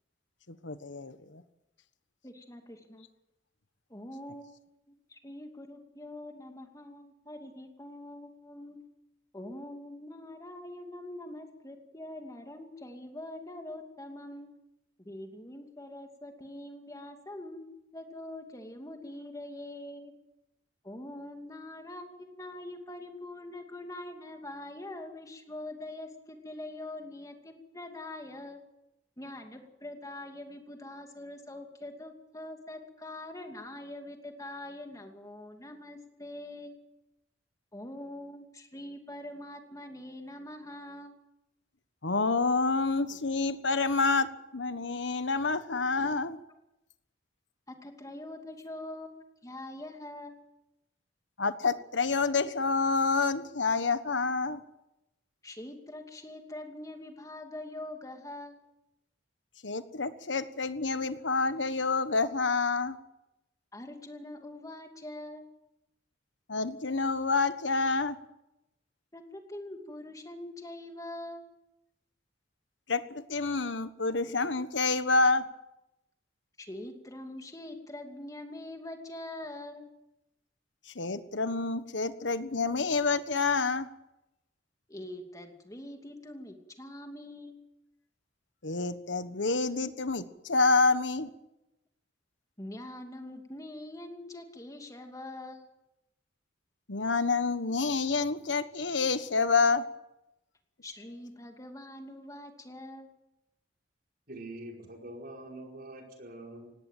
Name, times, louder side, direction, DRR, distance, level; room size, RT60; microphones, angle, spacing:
voice 1, 0.5-1.4 42.0-46.4 51.4-54.6 59.6-63.0 66.5-68.2 72.9-75.5 80.9-83.9 88.6-91.3 96.9-99.8, left 4 dB, 75° left, 12 dB, 1.3 m, -28 dB
voice 2, 2.2-3.1 3.9-8.8 9.3-14.5 15.0-20.1 20.8-28.6 29.2-36.7 37.7-41.1 47.7-50.3 55.4-58.6 63.7-65.5 69.1-71.5 76.6-79.9 84.9-87.6 92.6-95.7 100.8-103.1, left 1 dB, 20° left, 4 dB, 2.6 m, -44 dB
voice 3, 104.3-106.7, right 1 dB, 50° right, 1 dB, 5.1 m, -44 dB
19.0 x 17.0 x 9.2 m, 0.91 s
head